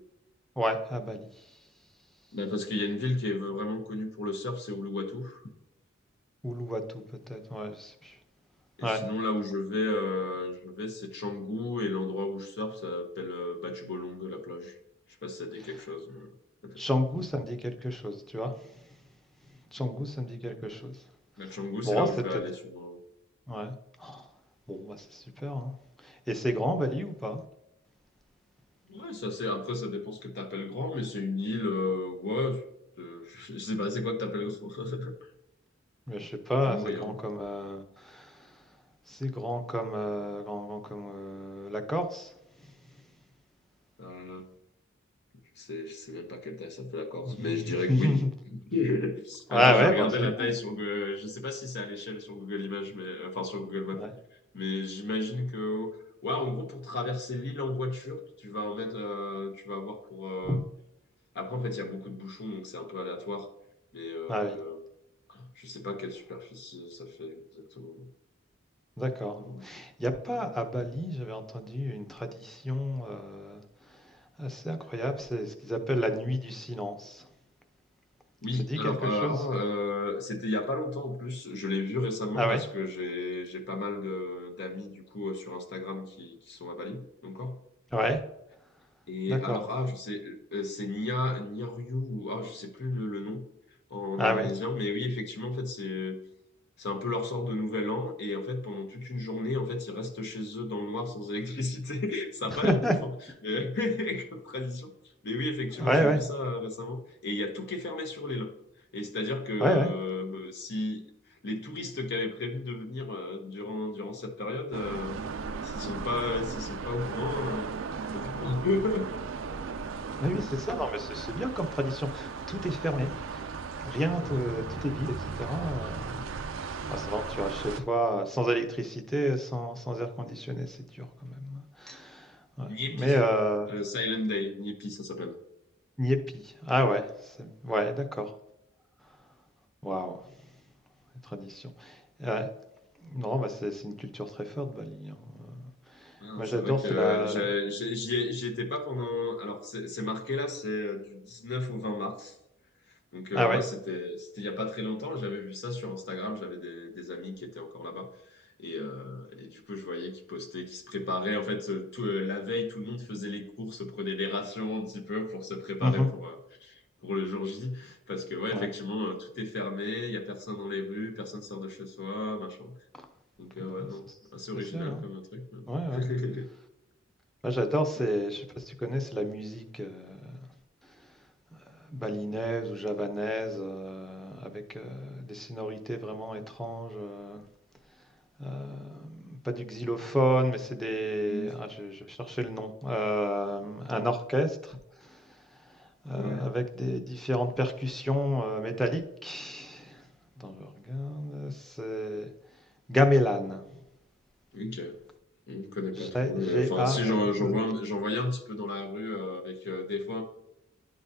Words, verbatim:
Ouais, à Bali. Bah, parce qu'il y a une ville qui est vraiment connue pour le surf, c'est Uluwatu. Uluwatu peut-être, ouais, je sais plus. Et Ouais, sinon, là où je vais, euh, je vais, c'est Canggu et l'endroit où je surfe, ça s'appelle euh, Batchubolong, la plage. Je sais pas si ça dit quelque chose. mais- Canggu, ça me dit quelque chose, tu vois. Canggu, ça me dit quelque chose. Mais Canggu, c'est là Bon, où je c'est vais aller peut-être. sur. euh, Ouais. Bon, bah, c'est super, hein. Et c'est grand, Bali, ou pas? Ouais, ça c'est. Après, ça dépend ce que tu appelles grand, mais c'est une île. euh, Ouais, euh, je sais pas, c'est quoi que t'appelles grand. Mais je sais pas, c'est grand Moyen. comme. euh, C'est grand comme. euh, grand, grand comme euh, la Corse? Euh, je sais, je sais même pas quelle taille ça fait la Corse, mais je dirais que oui. Attends, Ah je vais ouais, bah regarder la c'est. taille sur Google. Je sais pas si c'est à l'échelle sur Google Images, mais enfin sur Google Maps. Ouais. Mais j'imagine que, ouais, en gros, pour traverser l'île en voiture, tu vas en mettre, euh, tu vas avoir pour. euh, Après, en fait, il y a beaucoup de bouchons, donc c'est un peu aléatoire. Mais Ah oui, euh, je sais pas quelle superficie ça fait exactement. d'accord. Il n'y a pas à Bali, j'avais entendu une tradition euh, assez incroyable, c'est ce qu'ils appellent la nuit du silence. Ça Oui, dit alors, quelque chose? euh, euh, c'était il y a pas longtemps en plus. Je l'ai vu récemment Ah ouais? parce que j'ai j'ai pas mal de- d'amis du coup euh, sur Instagram qui, qui sont à Bali encore. Ouais, Et alors, d'accord. ah, je sais, euh, c'est Nia, Nia Ryu, ou ah, je sais plus le, le nom en Ah ouais, indonésien, mais oui, effectivement, en fait, c'est c'est un peu leur sorte de nouvel an. Et en fait, pendant toute une journée, en fait, ils restent chez eux dans le noir sans électricité. Ça a pas l'air ouf, hein, mais- comme tradition. Mais oui, effectivement, ouais, j'ai vu ouais, ça euh, récemment. Et il y a tout qui est fermé sur l'île. Et c'est-à-dire que ouais, ouais. euh, si les touristes qui avaient prévu de venir euh, durant, durant cette période, euh, s'ils sont pas, s'ils sont pas au courant, euh, tant pis pour eux. Ah oui, c'est ça, non mais c'est c'est bien comme tradition. Tout est fermé, rien, te- tout est vide, et cetera. Ah, c'est vrai que tu restes chez toi sans électricité, sans, sans air conditionné, c'est dur quand même. Ouais. Mais Niepi. euh, Euh, Silent Day. Niepi, ça s'appelle. Niepi. Ah ouais, c'est- ouais, d'accord. Waouh, les traditions. Ouais. Non, bah c'est c'est une culture très forte, Bali, hein. Ah, Moi c'est vrai j'adore, que c'est euh, la. j'ai- j'ai- j'y ai- j'y étais pas pendant. Alors, c'est c'est marqué là, c'est euh, du dix-neuf au vingt mars. Donc, Ah euh, ouais, ouais, c'était c'était il y a pas très longtemps. J'avais vu ça sur Instagram. J'avais des, des amis qui étaient encore là-bas. Et, euh, et du coup, je voyais qu'ils postaient, qu'ils se préparaient. En fait, euh, tout, euh, la veille, tout le monde faisait les courses, prenait des rations un petit peu pour se préparer mhm, pour, euh, pour le jour J. Parce que, ouais, ouais. effectivement, euh, tout est fermé. Il y a personne dans les rues, personne sort de chez soi, machin. Donc, euh, ouais, Ouais, non, c'est assez spécial, original hein. comme truc. Ouais, ouais. mais- Moi j'adore, c'est, je sais pas si tu connais, c'est la musique euh, balinaise ou javanaise euh, avec euh, des sonorités vraiment étranges. euh, euh, Pas du xylophone, mais c'est des. Ah, je, je cherchais le nom. Euh, un orchestre euh, Ouais. avec des différentes percussions euh, métalliques. Attends, je regarde. C'est gamelan. Ok. Je ne connais pas trop. mais- Enfin, si j'en j'en vois, G A M E. un- j'en voyais un petit peu dans la rue euh, avec euh, des fois.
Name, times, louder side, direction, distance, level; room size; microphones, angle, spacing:
voice 1, 0.6-1.3 6.4-7.0 7.3-8.2 8.8-9.1 16.8-18.5 19.7-21.0 21.8-22.1 23.5-23.7 24.0-24.3 24.7-25.7 26.0-27.4 36.1-38.5 39.1-42.3 47.3-48.3 49.5-50.5 53.9-54.1 60.4-60.6 64.3-64.6 69.0-73.6 74.0-77.3 78.6-78.9 79.2-79.4 82.4-82.6 87.9-88.2 89.3-89.6 94.2-94.5 102.5-103.0 105.8-106.2 109.6-109.9 120.2-123.4 123.8-126.2 126.9-133.7 136.0-138.3 139.8-140.2 141.2-142.5 143.0-145.6 145.9-147.4 149.0-149.1 153.3-153.6 165.8-166.1 168.5-168.7 173.6-173.9 174.5-175.1 175.7-176.1 177.4-180.4 181.9-187.4 188.4-195.2 196.0-200.1 200.4-202.3 202.9-203.6 206.0-207.5, equal, ahead, 0.7 m, -30 dB
voice 2, 2.3-5.4 8.8-14.7 15.2-16.3 16.6-16.8 21.4-23.0 28.9-32.6 33.0-35.1 36.7-37.1 44.0-44.5 45.6-48.2 48.7-54.0 54.5-60.6 61.3-63.5 63.9-64.8 65.3-68.1 69.4-69.6 78.4-87.6 89.1-93.4 93.9-96.2 96.8-103.1 103.4-104.9 105.2-108.5 108.9-111.0 111.4-115.2 115.6-117.7 118.1-119.1 124.3-124.5 132.7-133.2 133.7-135.3 146.2-152.3 153.1-172.7 173.4-174.0 174.3-176.5 178.0-178.1 191.3-191.5 196.2-196.5 204.5-205.0 205.5-210.3, left 2 dB, 60° left, 0.9 m, -33 dB
sound 1, 114.7-127.8, right 5 dB, 75° right, 0.5 m, -37 dB
11.0 x 3.9 x 2.7 m
head